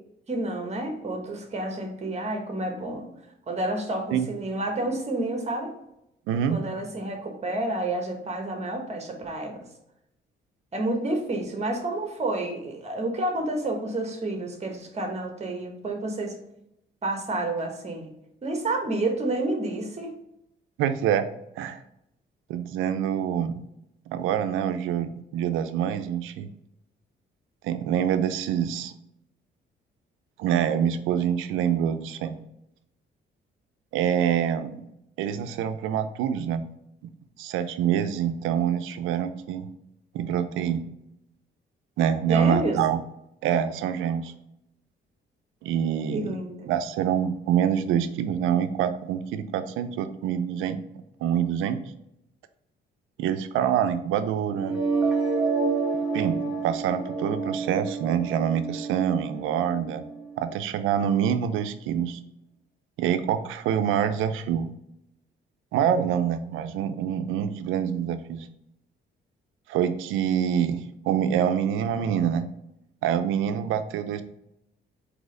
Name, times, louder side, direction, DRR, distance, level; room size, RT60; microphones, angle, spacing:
voice 1, 0.3-3.1 3.5-5.7 6.5-9.6 10.7-16.4 17.0-18.1 18.4-20.1 42.3-42.8 46.1-46.7, right 2 dB, 35° right, 3 dB, 1.1 m, -29 dB
voice 2, 6.3-6.6 20.8-21.3 21.6-21.8 22.5-23.5 24.1-26.5 27.6-28.9 30.4-32.4 33.9-34.8 35.2-36.7 37.4-39.7 40.1-40.8 42.0-43.0 43.4-44.3 45.6-46.4 46.7-50.8 51.2-51.8 53.2-54.8 56.1-60.0 60.4-62.2 63.0-64.7 65.7-68.5 69.7-72.5 73.0-74.2, right 9 dB, 90° right, 10 dB, 0.4 m, -26 dB
sound 1, 54.5-60.5, right 4 dB, 5° right, 1.0 m, -29 dB
4.0 x 2.8 x 3.8 m, 0.81 s
cardioid pair, 90°, 20 cm